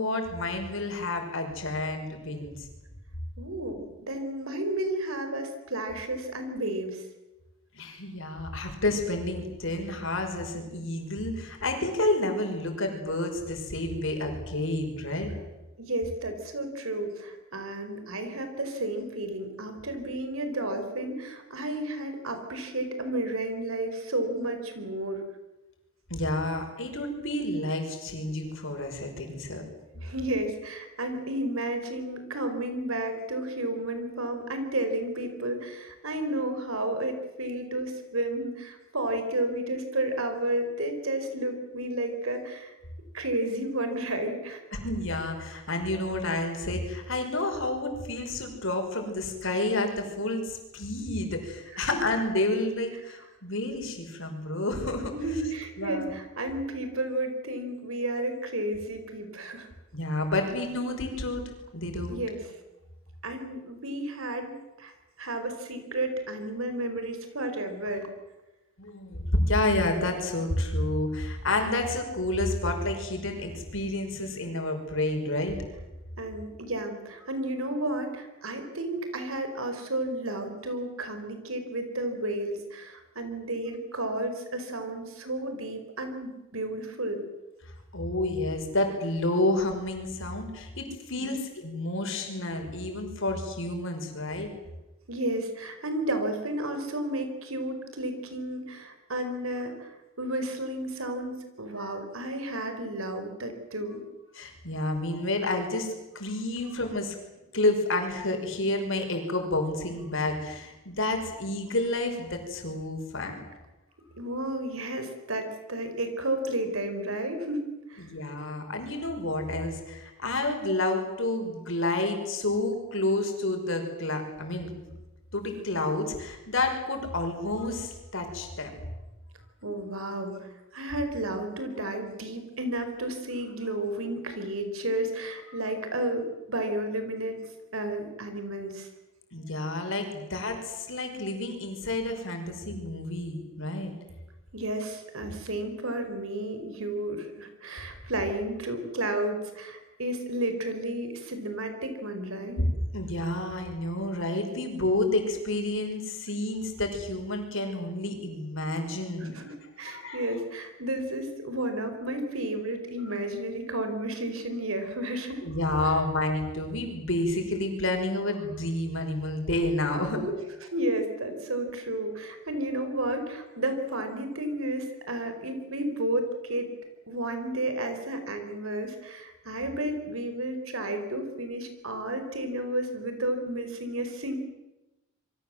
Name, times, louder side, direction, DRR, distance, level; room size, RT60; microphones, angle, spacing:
voice 1, 0.0-2.5 7.7-15.3 26.1-29.6 44.7-55.1 55.8-56.1 59.9-61.4 61.7-62.2 68.8-75.5 87.9-94.5 101.8-102.0 104.3-107.1 107.5-113.3 118.0-124.7 125.3-128.7 139.3-143.9 152.6-152.7 152.9-159.3 159.8-160.3 165.4-170.2, left 2 dB, 65° left, 4 dB, 5.9 m, -30 dB
voice 2, 3.4-7.0 15.8-25.2 29.9-42.7 43.1-44.6 51.7-51.9 55.1-59.7 62.1-62.5 63.2-64.9 65.2-68.1 76.2-87.2 91.1-91.3 95.1-104.0 114.2-118.0 129.6-137.4 137.7-138.9 144.5-152.6 159.2-165.4 170.2-170.3 170.7-176.7 177.1-184.4, right 1 dB, 90° right, 8 dB, 4.9 m, -32 dB
27.5 x 23.5 x 7.8 m, 1.0 s
head